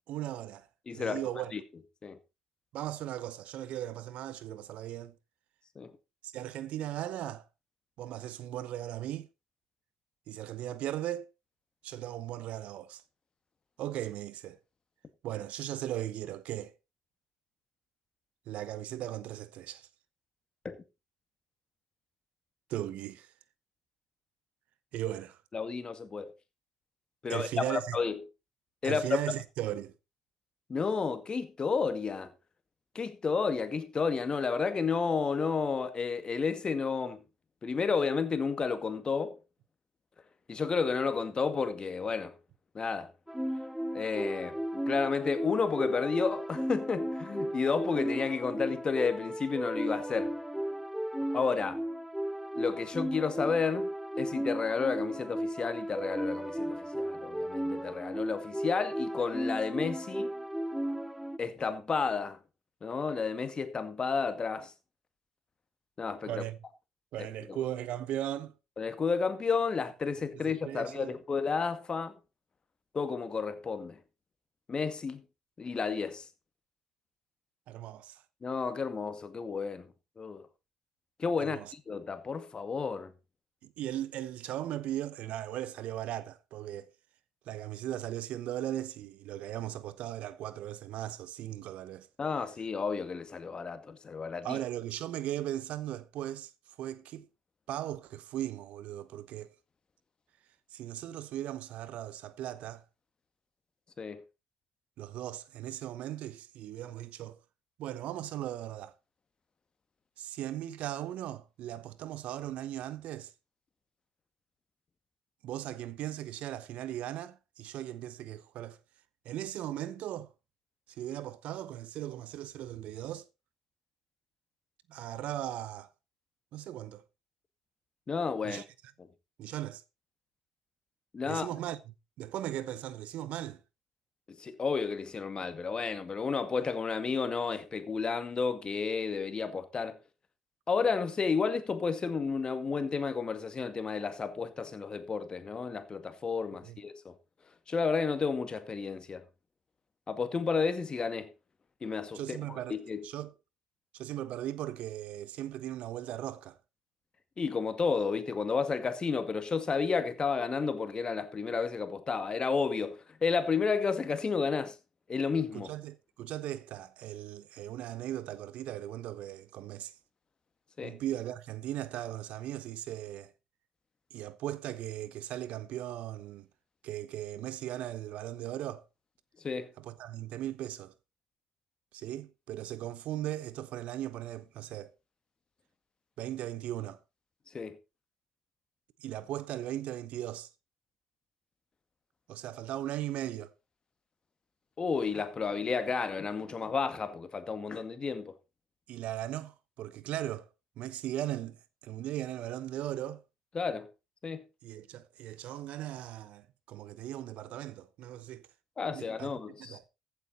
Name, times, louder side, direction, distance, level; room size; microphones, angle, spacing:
voice 1, 0.1-0.7 0.9-1.5 2.7-5.1 6.2-7.5 8.0-9.3 10.3-11.3 11.8-13.0 13.8-14.6 15.2-16.7 18.5-19.9 22.7-23.3 24.9-25.4 27.3-28.0 28.8-29.9 66.3-66.6 67.1-68.5 70.3-71.1 77.7-78.2 81.4-81.7 83.6-86.9 87.5-92.1 94.4-96.5 96.8-97.3 97.7-99.5 100.7-102.8 105.0-107.4 107.8-108.9 110.2-113.3 115.4-118.8 119.2-120.3 121.0-123.3 124.9-125.9 126.5-127.0 128.4-128.6 129.4-129.8 131.2-133.6 146.6-146.8 152.1-152.8 153.0-153.3 153.9-156.6 165.5-169.9 170.8-173.3 174.1-176.5 176.8-178.8 179.8-180.9 181.9-184.9 186.2-187.0 189.0-190.5 192.3-193.5 198.9-200.5 200.8-201.6 201.8-203.2 204.6-208.5 208.9-209.3 209.6-209.8, right 12 dB, 65° right, 1.0 m, -38 dB
voice 2, 0.9-1.2 1.5-1.6 2.0-2.2 5.8-5.9 20.6-20.8 25.5-26.3 27.2-28.2 28.8-29.2 30.7-32.3 32.9-37.2 37.6-39.4 40.5-42.4 42.7-43.1 43.9-44.6 44.9-50.3 51.3-51.8 52.6-53.9 54.2-60.3 61.4-62.4 62.8-64.7 66.0-66.4 67.2-67.6 68.8-72.2 72.9-74.0 74.7-75.2 75.6-76.3 78.4-80.5 81.2-83.1 92.2-94.6 104.0-104.2 128.1-128.6 131.1-131.5 134.3-140.0 140.7-147.2 147.7-149.2 150.1-151.3 151.8-153.0 157.4-164.8 165.1-165.7 170.8-171.0 179.4-179.7 187.5-187.8 194.8-198.3 203.5-203.9 204.2-204.4 208.8-209.8, left 5 dB, 35° left, 2.1 m, -31 dB
sound 1, 43.3-61.4, equal, ahead, 1.1 m, -35 dB
15.0 x 8.2 x 4.2 m
hypercardioid pair, 55°, 2 cm